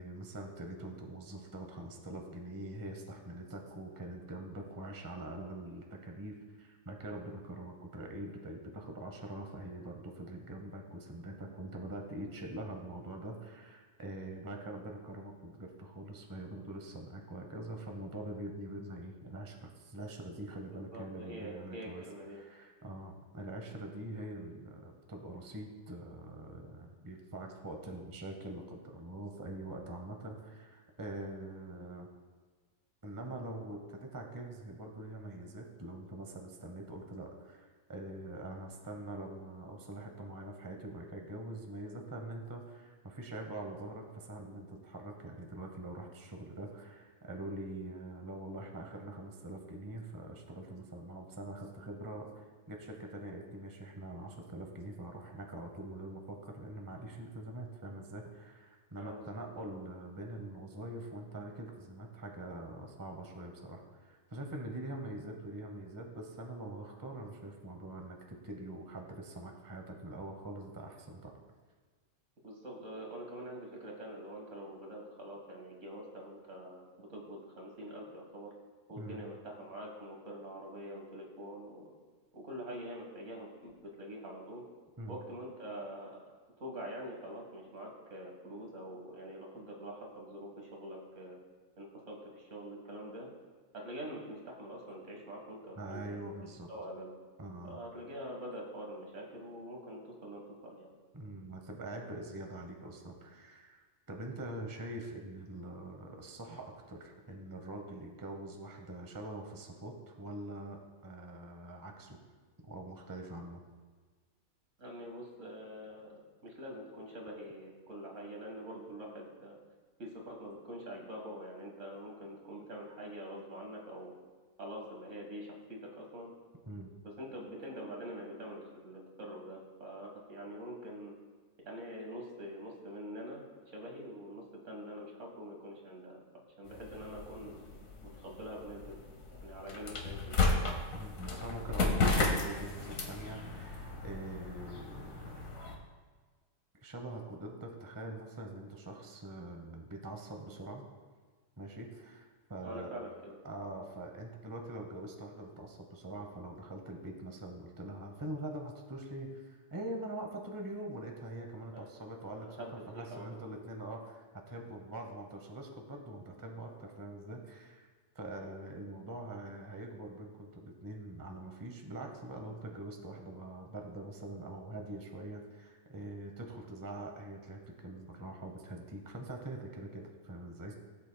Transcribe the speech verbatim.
مثلا ابتديت وانت موظف تاخد خمسة آلاف جنيه، هي استحملتك وكانت جنبك وعايشة على أقل التكاليف. بعد كده ربنا كرمك وترقيت بقيت بتاخد عشرة، فهي برضه فضلت جنبك وسندتك وانت بدأت ايه تشيلها الموضوع ده. آه بعد كده ربنا كرمك وكبرت خالص فهي برضه لسه معاك وهكذا. فالموضوع ده بيبني بينا ايه العشرة. العشرة دي خلي بالك بالظبط، يعني هي من هي كويس. الكلمة دي. اه العشرة دي هي ال- بتبقى رصيد آه، بيدفعك في وقت المشاكل لا قدر الله في أي وقت عامة. آه، انما لو ابتديت على الجاهز هي برضه ليها ميزات. لو انت مثلا استنيت قلت لا آه، انا هستنى لما اوصل لحته معينه في حياتي وبعد كده اتجوز، ميزتها ان انت مفيش عبء على ظهرك فسهل ان انت تتحرك. يعني دلوقتي لو رحت الشغل ده قالوا لي آه، لا والله احنا اخرنا خمسة آلاف جنيه، فاشتغلت مثلا معاهم سنه خدت خبره، جت شركه تانية قالت لي ماشي احنا عشرة آلاف جنيه، فهروح هناك على طول من غير ما افكر لان معليش التزامات. فاهم ازاي؟ انما اه بالظبط. التنقل بين الوظائف وانت عليك التزامات حاجة صعبة شوية بصراحة. فشايف ان دي ليها ميزات وليها ميزات، بس انا لو هختار انا شايف موضوع انك تبتدي وحد لسه معاك في حياتك من الاول خالص ده احسن طبعا. بالظبط، وانا كمان عندي فكرة تانية. لو انت لو بدأت خلاص يعني اتجوزت وانت بتقبض خمسين ألف يعتبر، والدنيا امم. مرتاحة معاك وموفر لها عربية وتليفون و... وكل حاجة هي محتاجاها بتلاقيها على طول. وقت ما امم. انت توقع يعني خلاص مش معاك فلوس، او يعني لا قدر الله حصل ظروف في شغلك، انفصلت في الشغل الكلام ده، هتلاقيها انه مش مستحمل اصلا تعيش معاك وانت يعني ايوه بالظبط. بمستوى اقل. اه. فهتلاقيها بدأت حوار المشاكل وممكن توصل للانفصال يعني. امم هتبقى عبء زيادة عليك اصلا. طب انت شايف ان ال- الصح اكتر ان الراجل يتجوز واحدة شبهه في الصفات ولا آه عكسه او مختلفة عنه؟ يعني بص، آه، مش لازم تكون شبهي في كل حاجة، لأن برضو الواحد آه، في صفات ما بتكونش عاجباه هو. يعني أنت ممكن تكون بتعمل حاجة غصب عنك، أو خلاص اللي هي دي شخصيتك أصلا، بس أنت بتندم بعدين إنك بتعمل التصرف ده. ف يعني ممكن يعني نص نص مننا شبهي، والنص التاني اللي أنا مش حابه ما يكونش عندها، عشان بحب إن أنا أكون متقبلها بنسبة يعني على الأقل تسعين في المية. بس أنا ممكن أقول لك حاجة تانية. إيه، شبهك وضدك. تخيل مثلا إن أنت شخص آه، بيتعصب بسرعة، ماشي. ف أنا فعلا كده. آه فأنت دلوقتي لو اتجوزت واحدة بتتعصب بسرعة، فلو دخلت البيت مثلا وقلت لها فين الغدا ما حطيتوش ليه؟ إيه ما أنا واقفة طول اليوم، ولقيتها هي كمان اتعصبت وعلت صوتها، هتهبط فحاسس فيها إن على أنتوا طول. الاتنين أه هتهبوا في بعض. ما أنت مش هتسكت برضه، ما أنت هتهبوا أكتر. فاهم إزاي؟ فالموضوع ه- هيكبر بينكم انتوا الاتنين على ما فيش. بالعكس بقى لو انت اتجوزت واحدة بقى باردة مثلا أو هادية شوية، اه تدخل تزعق هي تلاقيها بتتكلم بالراحة وبتهديك، فانت هتهدى كده كده. فاهم ازاي؟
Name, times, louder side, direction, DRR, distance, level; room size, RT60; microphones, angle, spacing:
voice 1, 0.0-22.0 22.3-32.1 33.0-71.3 79.0-79.2 85.0-85.2 95.8-96.7 97.4-97.8 101.1-103.8 104.1-112.2 112.7-113.6 126.7-126.9 140.9-145.4 146.8-150.9 151.6-152.9 153.4-162.6 162.9-167.9 168.1-180.8, right 1 dB, 15° right, 2 dB, 0.9 m, -44 dB
voice 2, 20.7-22.4 59.0-59.3 59.6-59.7 72.4-78.6 78.9-81.9 82.3-84.7 85.1-86.2 86.6-91.4 91.8-93.3 93.7-96.2 96.7-97.1 97.6-100.9 114.8-119.6 120.0-124.1 124.6-126.3 127.0-131.1 131.7-137.6 138.0-139.0 139.3-140.7 152.6-153.4 161.7-161.9 162.4-163.4, equal, 65° right, 0 dB, 1.9 m, -45 dB
sound 1, 136.7-145.7, left 3 dB, 75° left, 1.5 m, -34 dB
17.0 x 8.2 x 2.3 m, 1.4 s
omnidirectional pair, 1.4 m